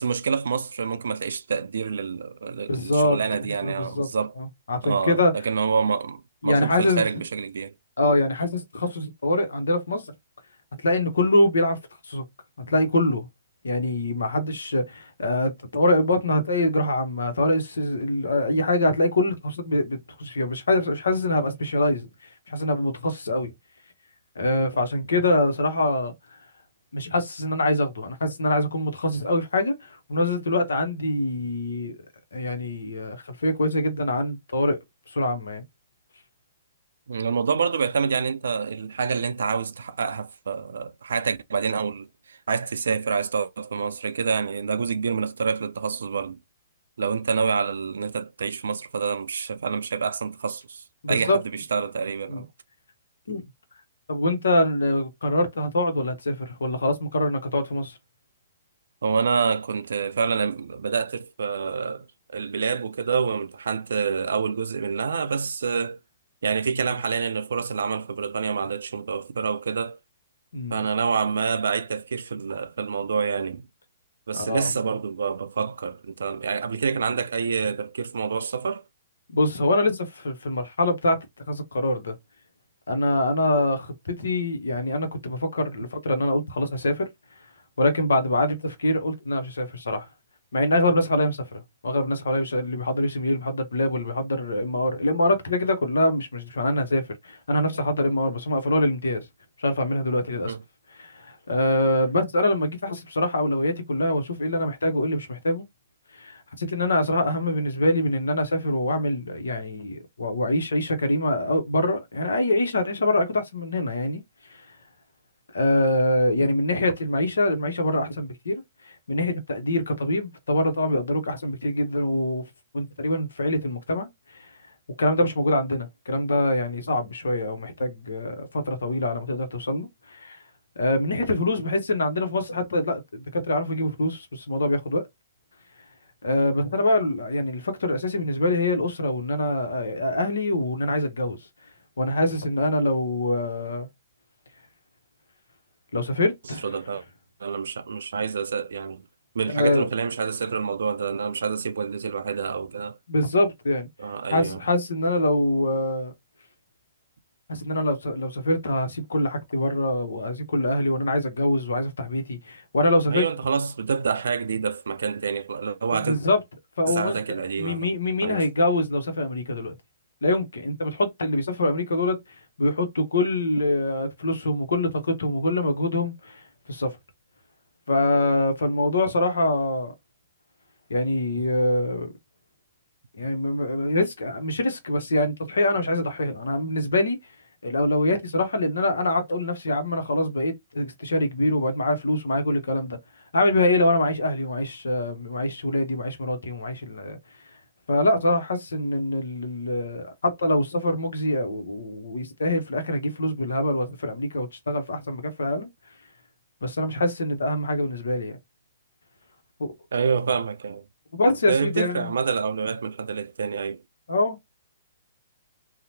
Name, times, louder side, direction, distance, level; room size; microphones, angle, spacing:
voice 1, 0.0-4.3 4.8-5.2 5.4-7.7 37.1-46.4 47.0-52.5 59.0-62.0 62.3-66.0 66.4-70.0 70.7-73.6 74.3-78.8 100.4-100.6 146.6-147.0 147.4-149.0 149.3-153.0 154.0-154.6 163.1-166.2 166.9-167.9 168.2-168.4 209.9-210.8 211.5-213.8, right 5 dB, 75° right, 0.4 m, -27 dB
voice 2, 2.7-3.2 3.6-4.1 4.4-5.3 6.4-7.0 8.0-10.1 10.8-11.8 12.0-12.2 12.6-13.3 13.6-22.1 22.5-23.5 24.4-26.1 26.9-32.0 32.3-34.8 35.1-35.6 51.0-51.4 52.3-52.4 53.3-53.4 54.1-58.0 70.5-70.8 74.5-74.7 79.3-81.2 81.5-82.1 82.9-87.1 87.8-90.1 90.5-99.3 99.6-100.5 101.0-105.6 106.1-114.2 114.5-114.7 115.5-122.4 122.7-124.1 124.3-124.5 125.0-130.4 130.8-135.0 136.2-141.4 142.0-143.9 145.9-146.8 149.5-149.9 153.1-153.9 154.3-156.1 157.5-163.2 165.9-166.4 166.8-169.7 170.2-172.2 172.6-176.9 177.9-179.9 180.9-182.1 183.2-187.2 187.6-193.0 193.3-197.2 197.9-205.7 206.6-208.4 209.6-209.7 211.1-212.1 214.1-214.4, left 1 dB, 80° left, 0.7 m, -24 dB
2.9 x 2.1 x 2.7 m
hypercardioid pair, 125°, 0 cm